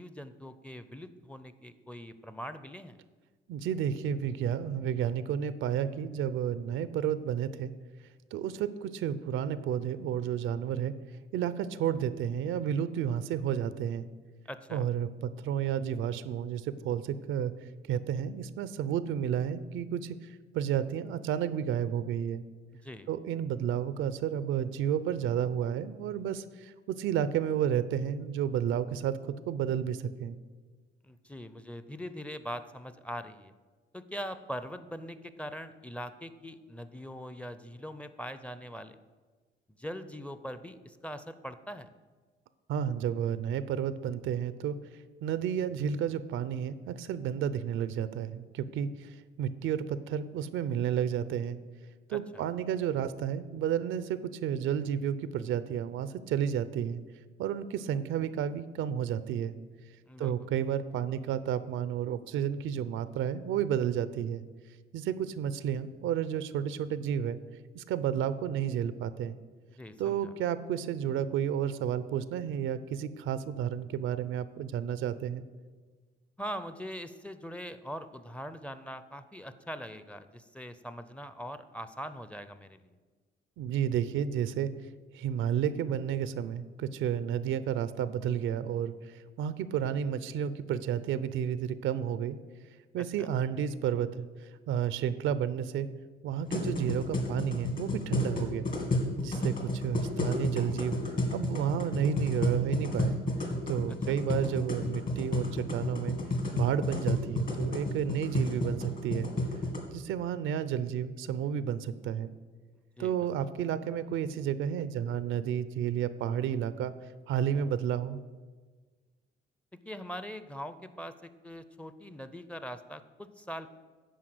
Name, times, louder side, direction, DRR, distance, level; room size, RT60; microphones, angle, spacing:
voice 1, 0.0-3.0 14.5-14.9 22.8-23.1 31.0-33.5 33.9-39.0 39.8-41.9 52.1-52.4 60.1-60.3 69.8-70.3 76.4-83.0 93.0-93.3 104.1-104.2 113.0-113.3 119.8-123.7, equal, 5° left, 12 dB, 0.5 m, -42 dB
voice 2, 3.5-7.7 8.3-10.9 11.3-14.1 14.7-17.5 17.9-22.4 23.1-30.4 42.7-44.8 45.2-51.6 52.1-57.0 57.4-59.6 60.2-64.4 64.9-67.4 67.7-69.3 70.0-75.4 83.6-84.7 85.1-92.4 92.9-94.3 94.7-95.9 96.2-98.7 99.2-101.0 101.3-103.2 103.7-106.2 106.5-109.3 109.9-112.3 113.0-116.9 117.3-118.2, right 9 dB, 85° right, 14 dB, 0.5 m, -31 dB
cajon ramble, 96.5-109.8, left 1 dB, 45° left, 2.1 m, -31 dB
10.5 x 4.6 x 7.7 m, 1.4 s
cardioid pair, 90°, 20 cm